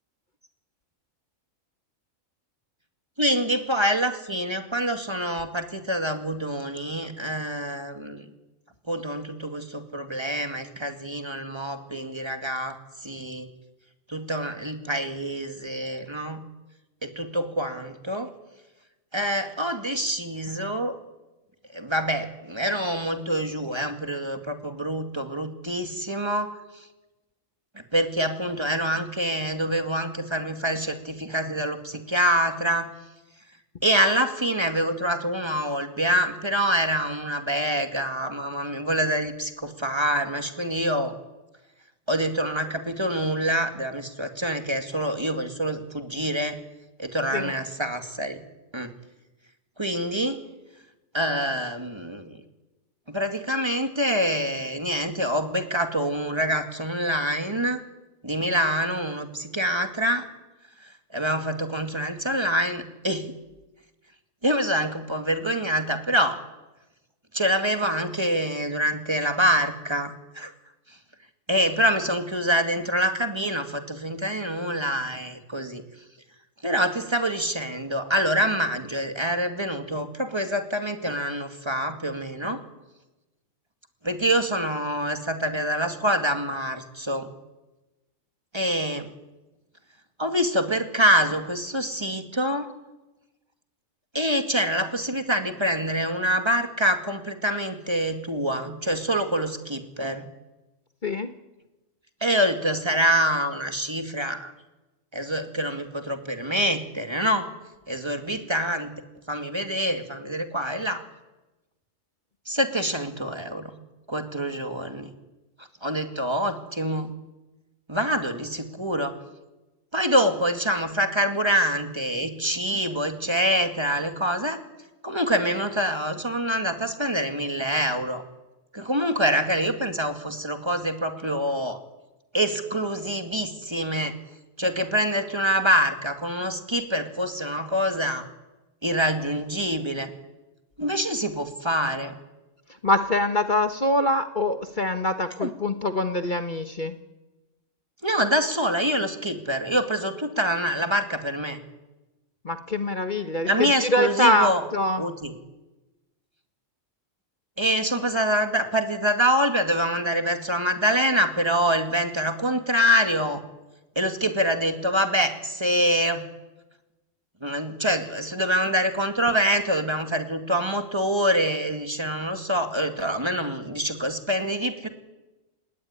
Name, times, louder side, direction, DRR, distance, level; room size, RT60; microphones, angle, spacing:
voice 1, 3.2-8.3 8.9-12.8 13.0-13.5 14.1-16.4 17.0-18.3 19.1-21.0 21.7-26.8 27.9-32.9 33.8-41.1 42.1-46.6 47.0-48.4 48.7-48.9 49.8-50.4 51.1-52.4 53.1-57.8 58.2-60.3 60.8-63.3 64.4-66.4 67.3-70.5 71.5-75.8 76.6-82.6 84.0-87.3 88.5-89.1 90.2-92.7 94.1-100.3 102.2-104.5 105.1-107.5 107.9-108.9 109.3-111.0 112.5-113.6 114.1-115.1 115.8-117.1 117.9-119.2 119.9-124.6 125.0-128.2 128.7-131.8 132.3-134.1 134.6-138.2 138.8-140.1 140.8-142.1 145.4-145.5 148.0-151.6 153.5-154.6 155.0-155.4 157.6-163.4 164.0-166.3 167.4-174.9, equal, 20° right, 6 dB, 2.3 m, -25 dB
voice 2, 142.8-147.0 152.4-155.0, left 1 dB, 35° left, 8 dB, 1.4 m, -24 dB
27.0 x 20.0 x 10.0 m, 1.1 s
omnidirectional pair, 1.4 m